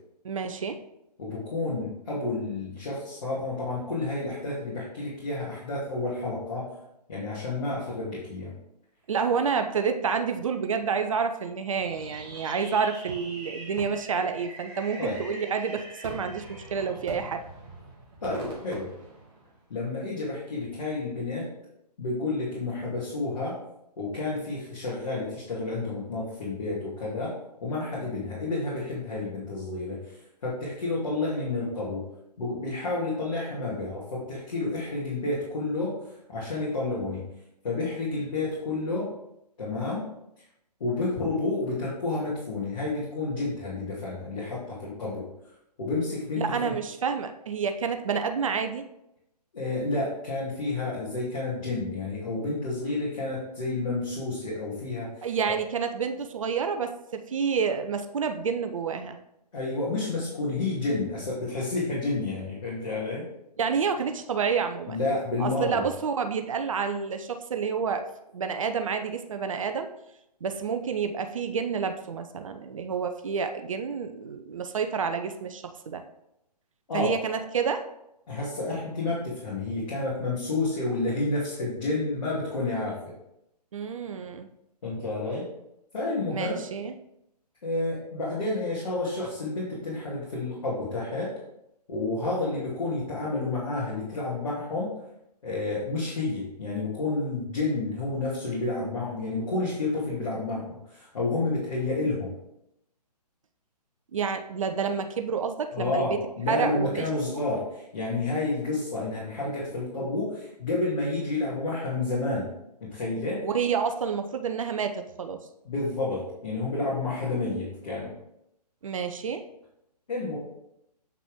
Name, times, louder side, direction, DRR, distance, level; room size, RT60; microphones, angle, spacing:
voice 1, 0.2-0.8 9.1-16.4 16.7-17.4 46.4-48.8 55.2-59.2 63.6-65.0 65.4-68.1 68.3-69.9 70.4-76.0 76.9-77.9 83.7-84.5 86.3-86.9 104.1-106.2 106.5-107.4 113.4-115.4 118.8-119.4, right 6 dB, 50° right, 7 dB, 0.7 m, -29 dB
voice 2, 1.2-6.7 7.1-8.5 15.0-15.1 18.2-18.9 19.7-21.4 22.0-23.6 24.0-27.3 27.6-32.0 32.4-35.9 36.3-37.2 37.6-39.1 39.6-40.0 40.8-45.2 45.8-46.7 49.5-55.3 59.5-63.2 64.9-65.9 76.9-77.1 78.3-83.0 84.8-85.5 85.9-86.5 87.6-91.3 91.9-94.9 95.4-102.3 105.7-112.5 112.8-113.4 115.6-118.1 120.1-120.4, left 2 dB, 50° left, -7 dB, 2.7 m, -30 dB
Fireworks, 11.7-19.8, right 2 dB, 30° right, 1.9 m, -43 dB
8.2 x 5.8 x 3.6 m, 0.81 s
figure-of-eight pair, 130°, 21 cm